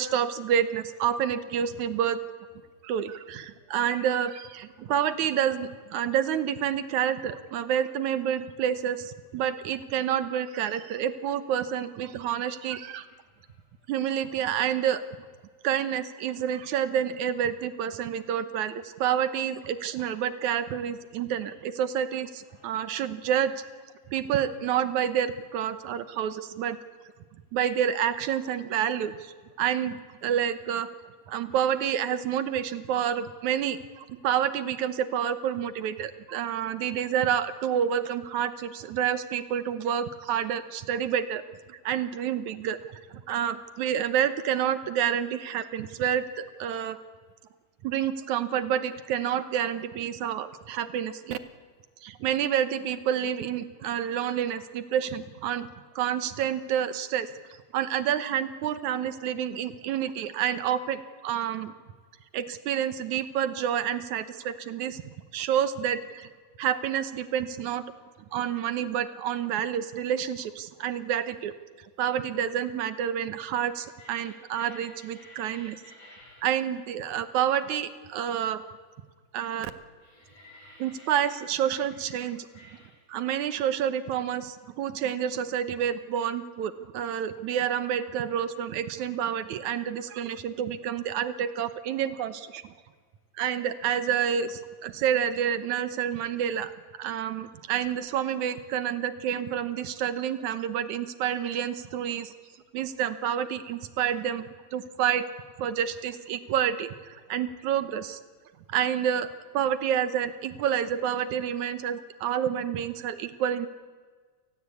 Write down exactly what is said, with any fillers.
stops greatness. Often it gives the birth to it. And uh, poverty does uh, doesn't define the character. Uh, wealth may build places, but it cannot build character. A poor person with honesty, humility, and uh, kindness is richer than a wealthy person without values. Poverty is external, but character is internal. A society uh, should judge people not by their clothes or houses, but by their actions and values. And uh, like uh, um, poverty as motivation for many, poverty becomes a powerful motivator. Uh, the desire to overcome hardships drives people to work harder, study better, and dream bigger. Uh, we, wealth cannot guarantee happiness. Wealth uh, brings comfort, but it cannot guarantee peace or happiness. Many wealthy people live in uh, loneliness, depression, on constant uh, stress. On other hand, poor families living in unity and often um, experience deeper joy and satisfaction. This shows that happiness depends not on money but on values, relationships, and gratitude. Poverty doesn't matter when hearts and are rich with kindness. And the, uh, poverty uh, uh, inspires social change. Uh, many social reformers who changed society were born poor. Uh, B R Ambedkar rose from extreme poverty and discrimination to become the architect of Indian Constitution. And as I said earlier, Nelson Mandela um, and Swami Vivekananda came from the struggling family but inspired millions through his wisdom. Poverty inspired them to fight for justice, equality, and progress. And uh, poverty as an equalizer. Poverty reminds us all human beings are equal in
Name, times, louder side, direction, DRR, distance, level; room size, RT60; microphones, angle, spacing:
voice 1, 0.0-2.2 2.8-13.1 13.9-15.0 15.6-23.6 24.1-26.8 27.5-30.9 31.3-41.4 41.7-42.8 43.1-47.0 47.8-51.4 52.0-55.7 56.0-57.3 57.7-61.7 62.3-66.3 66.6-67.8 68.3-71.5 72.0-75.8 76.4-78.6 79.3-79.7 80.8-82.5 83.1-92.7 93.4-102.3 102.7-105.3 105.6-108.2 108.7-109.3 109.5-113.7, right 9 dB, 80° right, 12 dB, 2.4 m, -28 dB
voice 2, 74.0-76.5 80.0-81.2 82.2-82.9, equal, 75° left, 0 dB, 8.6 m, -52 dB
28.5 x 19.0 x 8.4 m, 1.5 s
omnidirectional pair, 3.4 m